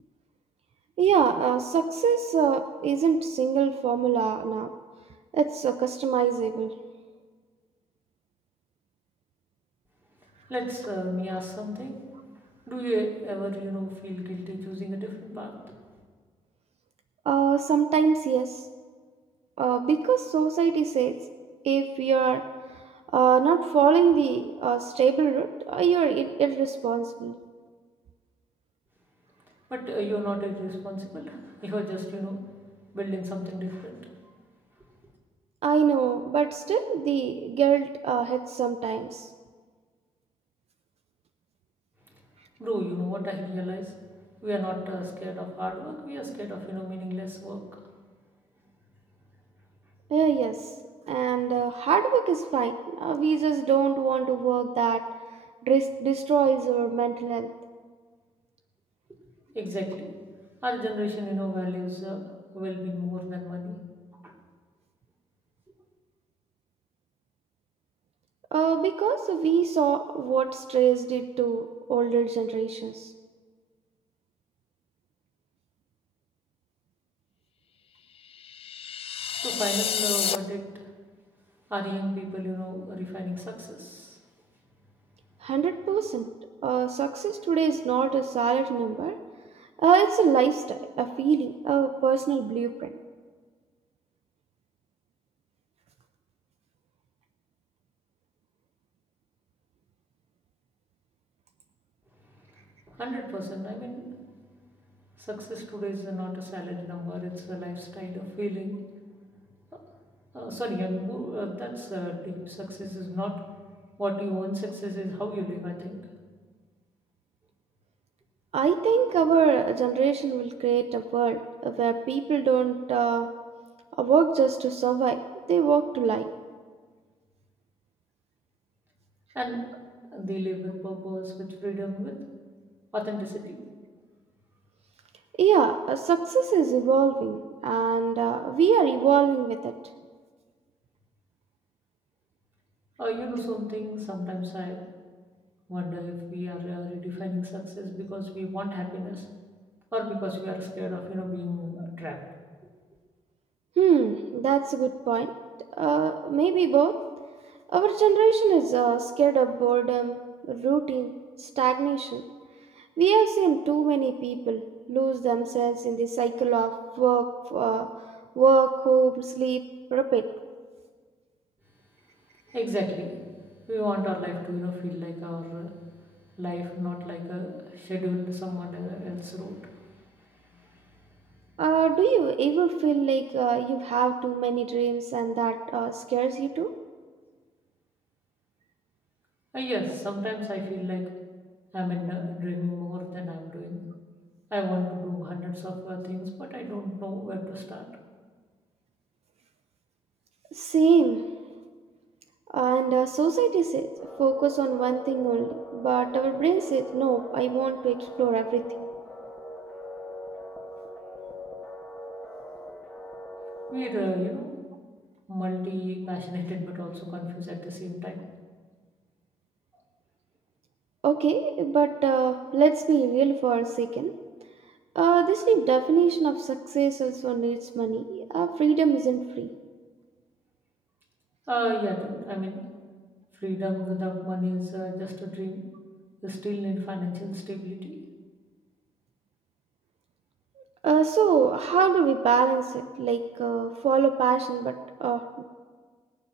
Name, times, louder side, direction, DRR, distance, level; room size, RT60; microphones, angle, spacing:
voice 1, 1.0-4.7 5.3-6.7 17.3-18.6 19.6-21.2 21.6-22.4 23.1-27.4 35.6-39.3 50.1-50.6 51.1-55.0 55.6-57.5 68.5-73.1 85.4-86.3 86.6-89.2 89.8-92.9 118.5-123.3 124.0-125.2 125.5-126.3 135.4-139.7 153.8-155.3 155.8-156.9 157.7-160.2 160.5-162.2 162.8-164.6 164.9-167.9 168.4-169.6 169.9-170.2 181.6-186.7 200.5-201.2 202.5-203.9 204.2-208.6 221.0-224.1 224.9-229.5 240.8-245.4, right 7 dB, 65° right, 9 dB, 0.5 m, -24 dB
voice 2, 10.5-12.0 12.7-15.8 29.7-32.4 32.9-34.0 42.6-43.9 44.4-47.6 59.5-60.1 60.6-62.2 62.5-63.7 64.2-64.3 79.4-80.6 81.7-84.2 102.9-104.1 105.2-108.7 109.7-109.8 110.3-113.3 114.0-116.0 129.3-129.6 130.1-132.1 132.9-133.6 143.0-144.8 145.7-149.2 149.9-152.2 172.5-173.1 173.7-175.7 176.4-179.9 180.4-180.9 189.5-191.0 191.7-193.8 194.5-197.8 213.7-214.5 215.3-218.2 231.5-232.6 233.4-235.6 236.2-238.0, equal, 20° right, -1 dB, 2.7 m, -32 dB
sound 1, 78.3-80.4, left 9 dB, 55° left, 0.4 m, -29 dB
sound 2, 204.0-214.1, left 1 dB, 5° left, 1.7 m, -41 dB
20.0 x 7.0 x 5.8 m, 1.6 s
cardioid pair, 100°, 11 cm